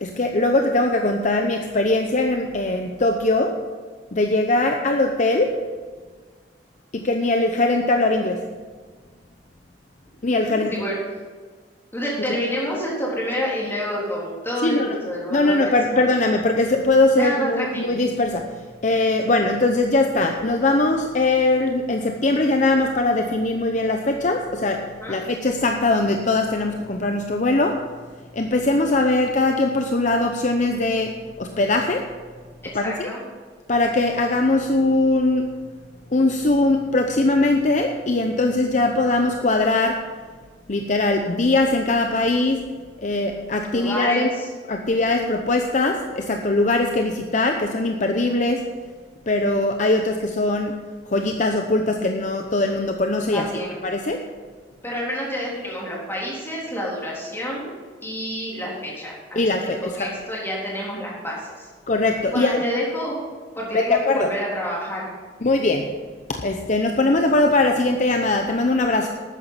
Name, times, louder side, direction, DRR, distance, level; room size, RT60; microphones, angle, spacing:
voice 1, 0.0-3.6 4.1-5.6 6.9-8.5 10.2-10.7 12.3-12.4 14.6-15.0 15.3-18.5 18.8-27.8 28.3-32.1 32.7-33.1 33.7-35.6 36.1-40.0 40.7-42.7 43.0-44.3 44.7-48.7 49.3-53.5 53.8-54.2 59.4-60.1 61.9-62.6 63.7-64.3 65.4-65.9 66.3-69.1, left 2 dB, 45° left, 4 dB, 0.8 m, -21 dB
voice 2, 10.6-11.0 11.9-15.6 15.9-16.0 17.2-17.8 25.0-25.2 32.6-33.2 43.7-44.5 53.3-53.7 54.8-57.7 58.0-59.4 59.8-61.7 62.2-63.1 63.6-65.1, equal, 15° left, -4 dB, 3.6 m, -28 dB
12.5 x 9.4 x 5.7 m, 1.5 s
head